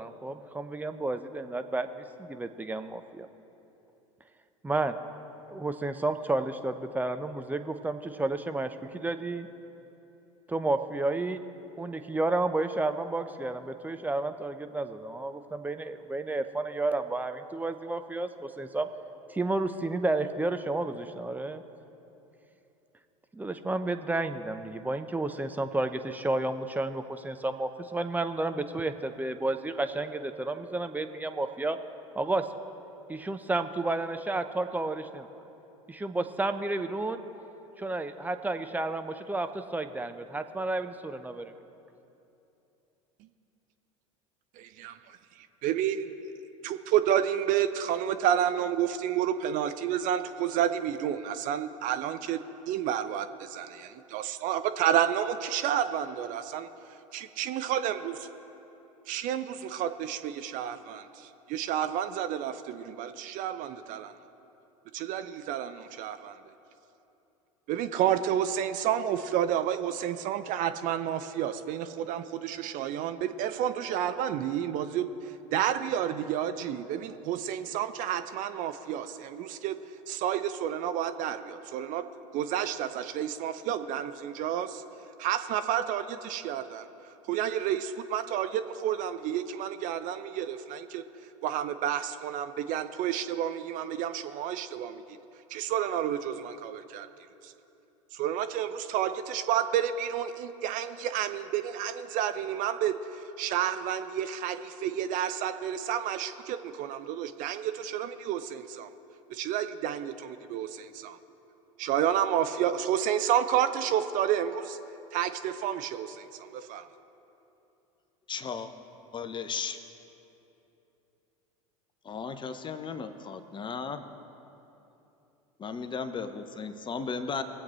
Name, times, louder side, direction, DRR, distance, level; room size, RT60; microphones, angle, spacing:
voice 1, 0.0-3.3 4.6-5.0 5.5-9.5 10.5-11.4 11.8-18.9 19.3-21.6 23.3-31.8 32.2-32.5 33.1-35.3 35.9-37.2 37.8-41.5, right 2 dB, 10° right, 8 dB, 0.7 m, -31 dB
voice 2, 44.6-45.0 45.6-46.1 46.6-52.4 52.7-53.2 53.6-53.7 53.9-56.7 57.4-58.2 59.1-64.1 64.9-66.3 67.7-79.7 80.1-82.0 82.3-84.8 85.2-86.9 87.3-91.0 91.4-95.0 95.5-97.1 97.4-97.5 98.1-108.9 109.3-111.2 111.8-114.8 115.1-116.8, right 10 dB, 50° right, 10 dB, 0.7 m, -30 dB
voice 3, 118.3-118.7 119.1-119.8 122.0-124.0 125.6-127.4, left 5 dB, 25° left, 9 dB, 0.9 m, -35 dB
21.0 x 7.9 x 4.4 m, 2.9 s
hypercardioid pair, 80°, 18 cm